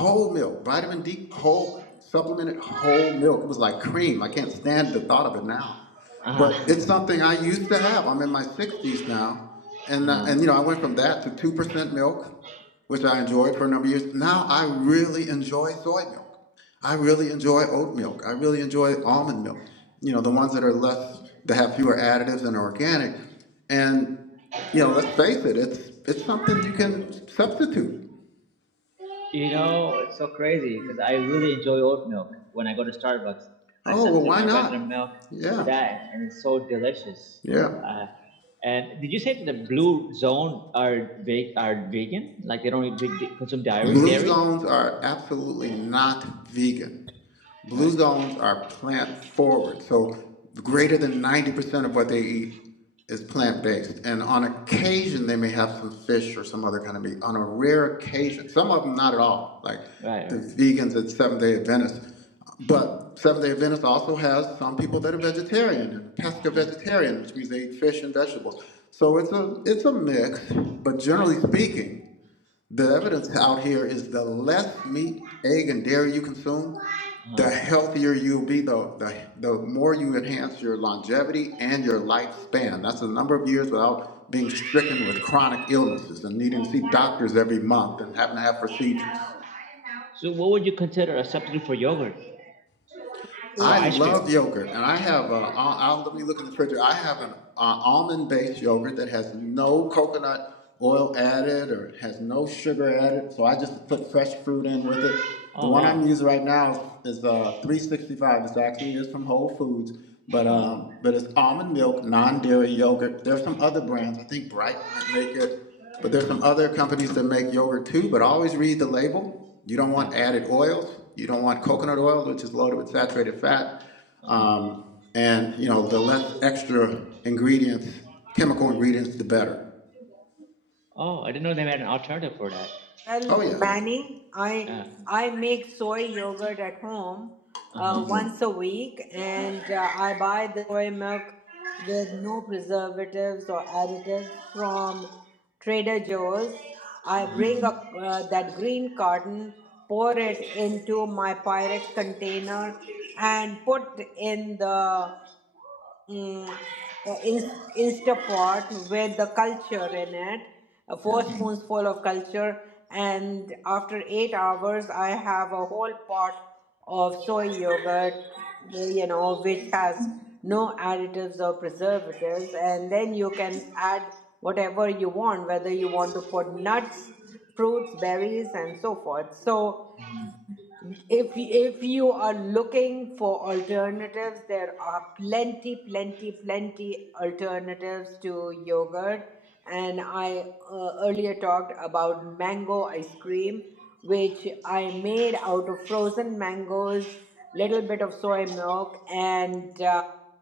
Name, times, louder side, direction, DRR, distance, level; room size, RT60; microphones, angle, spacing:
voice 1, 0.0-1.7 2.1-5.7 6.3-9.4 9.9-12.3 12.9-16.2 16.8-19.5 20.0-21.1 21.4-23.1 23.7-24.1 24.7-27.9 29.2-30.0 33.8-34.7 35.3-35.7 37.4-37.8 43.8-46.9 47.7-49.1 49.4-50.2 50.5-52.5 53.1-59.8 60.3-62.0 62.6-68.5 69.0-72.0 72.7-75.1 75.4-76.7 77.4-82.3 82.5-84.0 84.3-89.1 93.6-100.4 100.8-105.1 105.6-106.8 107.0-109.8 110.3-115.5 116.0-119.3 119.7-120.8 121.2-123.6 124.3-124.8 125.1-128.0 128.3-129.6 133.3-133.6 136.0-136.2 137.5-137.6 139.6-139.8, left 2 dB, 65° left, 6 dB, 1.4 m, -23 dB
voice 2, 1.4-1.7 2.7-3.2 4.3-4.7 5.6-6.8 7.3-8.0 8.6-10.3 10.6-10.9 11.6-11.9 12.4-12.7 18.3-18.5 24.5-25.2 26.1-27.0 29.0-32.3 32.5-33.4 33.9-34.0 34.3-35.1 35.4-37.4 37.8-38.1 38.6-44.4 45.6-45.9 47.4-47.9 48.2-48.3 49.0-49.3 50.8-51.2 60.0-60.4 62.6-62.7 65.2-65.4 66.2-66.7 71.1-71.5 74.8-75.0 75.2-75.4 76.7-77.5 81.5-82.5 84.4-86.0 86.5-87.2 88.1-88.3 88.7-92.6 92.9-94.2 94.6-95.8 96.1-97.3 104.8-106.0 107.3-107.6 108.8-109.0 110.3-110.7 114.6-115.4 115.8-116.4 120.0-120.4 124.2-124.5 125.9-126.4 128.1-128.4 129.3-129.6 130.0-130.5 131.0-133.1 134.7-134.9 136.4-136.5 137.7-138.0 139.1-139.9 141.5-142.3 143.5-145.0 146.2-147.5 148.3-148.4 149.7-149.9 150.1-150.7 151.5-151.9 152.2-153.2 155.0-155.1 155.6-156.0 156.4-159.1 159.6-160.0 161.1-161.3 167.2-167.6 168.0-168.7 169.1-169.7 173.3-173.5 173.8-173.9 175.8-176.2 176.6-176.8 178.5-178.7 180.0-180.9 183.5-183.6 193.8-193.9 195.2-195.3 195.9-196.0 196.9-197.2 197.4-197.6 198.3-198.4, right 3 dB, 40° right, 10 dB, 0.6 m, -30 dB
voice 3, 133.1-137.3 137.8-141.3 141.6-145.2 145.6-146.8 147.0-149.5 149.9-155.1 156.1-156.7 157.0-160.4 160.9-162.6 162.9-166.3 166.9-170.1 170.4-174.0 174.4-179.8 180.2-189.2 189.7-193.6 194.0-197.1 197.5-200.0, right 1 dB, 10° right, 6 dB, 0.9 m, -27 dB
14.5 x 9.3 x 8.0 m, 0.81 s
head